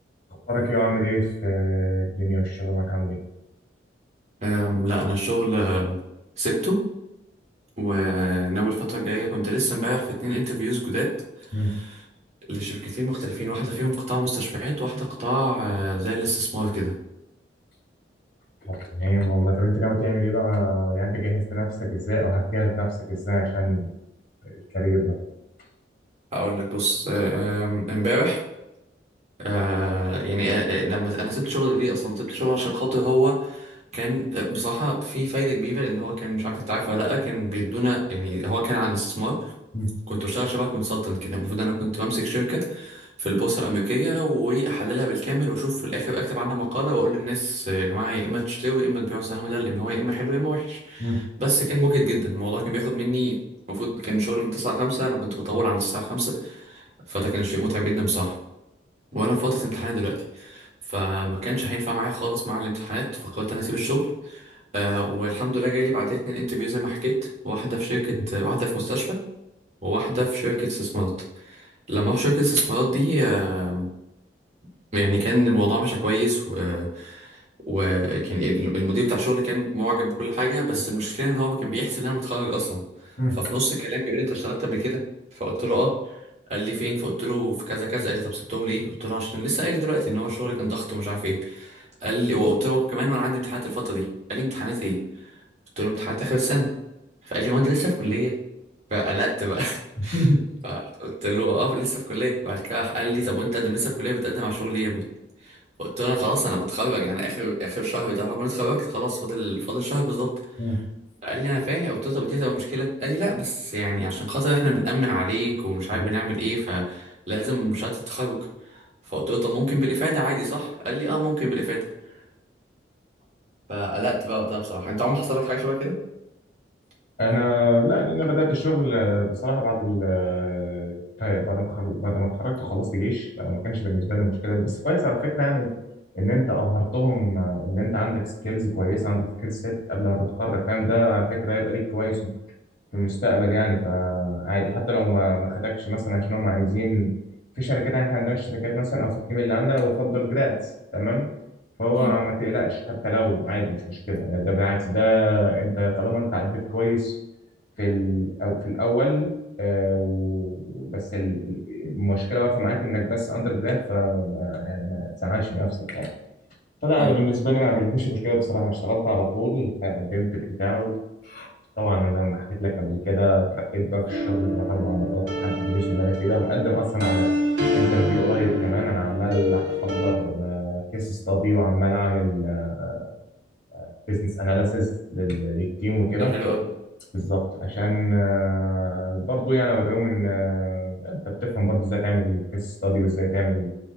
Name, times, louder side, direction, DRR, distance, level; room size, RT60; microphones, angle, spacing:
voice 1, 0.5-3.2 11.5-11.7 18.6-23.9 24.4-25.2 39.7-39.9 51.0-51.2 68.1-68.2 83.2-83.4 100.0-100.4 110.6-110.8 115.9-116.1 127.2-135.7 136.1-142.3 142.9-147.1 147.6-150.6 150.9-151.3 151.8-157.2 157.8-159.3 159.6-166.1 166.8-171.0 171.2-171.5 171.8-177.3 177.7-183.1 183.7-186.3 187.1-193.7, equal, 50° left, -1 dB, 1.9 m, -24 dB
voice 2, 4.4-6.0 6.4-6.8 7.8-11.1 11.5-12.0 12.5-16.9 26.3-28.4 29.4-39.5 40.1-53.4 53.7-58.4 59.1-69.2 69.8-71.1 71.4-73.9 74.9-77.4 77.7-85.0 85.4-85.9 86.5-95.0 95.8-96.7 97.2-98.4 98.9-100.2 100.6-105.0 105.4-110.3 111.2-118.4 118.7-121.9 123.7-126.0 151.9-152.1 167.0-167.1 186.2-186.6, right 1 dB, 40° right, -3 dB, 2.0 m, -26 dB
sound 1, 174.1-180.1, left 1 dB, 75° right, 1.4 m, -26 dB
5.6 x 3.5 x 5.8 m, 0.89 s
head